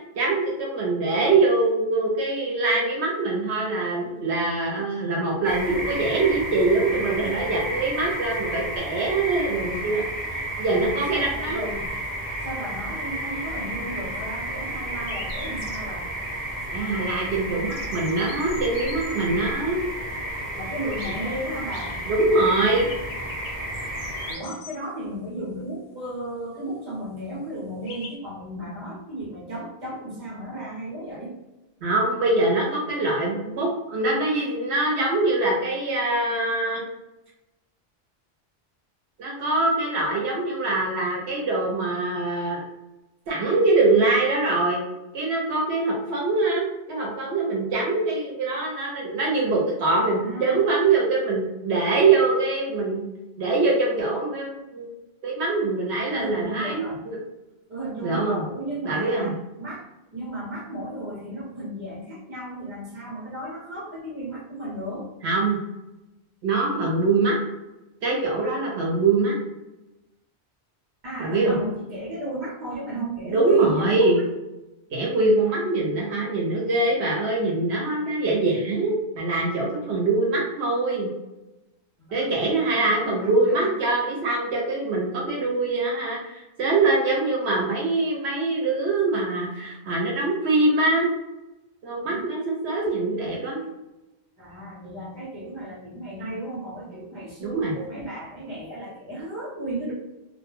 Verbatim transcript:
chắn cái, cái mình để vô cái like cái mắt mình thôi là là là một lần cũng có vẽ với chị luôn, mình đã giật cái mắt ra một cái kẻ giờ nó có cái đắp đó. À, là trên chỗ mắt mình đó, trên cái mắt mình đó. Đúng rồi. Cái đó thì mình phải dùng cái bút cái bút xong mình vẽ cái lượng màu đen, chứ còn mà đó cái gì mà chống chống làm sao mà nó ra hay quá vậy? Không, bây giờ nó có cái loại bút nó nó, nó giống như là cái uh, nó có cái loại giống như là là cái đồ mà sẵn cái đường line đó rồi, cái nó có cái hộp phấn á, cái hộp phấn đó mình chấm cái, cái đó nó nó như một cái cọ mình chấm phấn vô cái mình để vô cái mình để vô trong chỗ cái cái mắt mình mình nãy lên là thấy được không? Tại không? Mắt nhưng mà mắt mỗi người thì nó hình dạng khác nhau thì làm sao mà cái đó nó khớp với cái viên mắt của mình được? Không, nó phần đuôi mắt, cái chỗ đó là phần đuôi mắt. À, biết không? Chỉ kẻ cái đuôi mắt thôi chứ mình không kẻ. Đúng rồi, kẻ nguyên con mắt nhìn đó hả, nhìn nó ghê bà ơi, nhìn nó nó giả giả, mà làm chỗ cái phần đuôi mắt thôi. Cái kẻ nó hay là phần đuôi mắt cho cái sao cho cái mình có cái đuôi ha, xến lên giống như mà mấy mấy đứa mà à, nó đóng phim á, mắt nó xến xến nhìn đẹp lắm. À, vậy là cái kiểu này là kiểu ngày nay đúng không? Còn cái kiểu ngày xưa của mấy bà mấy mẹ là kẻ hết nguyên cái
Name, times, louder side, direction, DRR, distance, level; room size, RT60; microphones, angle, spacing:
voice 1, 0.1-10.0 10.6-11.6 16.7-19.9 22.1-22.9 31.8-36.8 39.2-42.6 43.3-44.9 45.1-53.1 53.4-54.9 55.2-57.2 58.0-58.5 58.8-59.3 65.2-65.6 66.4-67.4 68.0-69.4 71.2-71.6 73.2-74.2 74.9-81.1 82.1-91.1 91.8-93.7 97.4-97.7, right 3 dB, 80° right, -3 dB, 0.9 m, -23 dB
sound 1, 5.4-24.3, right 1 dB, 10° left, 1.2 m, -32 dB
voice 2, 10.9-11.9 12.4-16.1 20.5-22.0 24.3-31.4 50.0-50.6 56.1-57.0 57.7-65.1 71.0-74.1 82.0-83.8 92.0-92.2 94.4-99.9, right 1 dB, 45° right, -5 dB, 1.0 m, -34 dB
sound 2, 15.1-16.1 17.7-19.3 21.0-21.4 21.7-22.1 22.5-24.8 27.9-28.2, left 4 dB, 75° left, 0.8 m, -42 dB
2.3 x 2.2 x 3.0 m, 0.99 s
omnidirectional pair, 1.1 m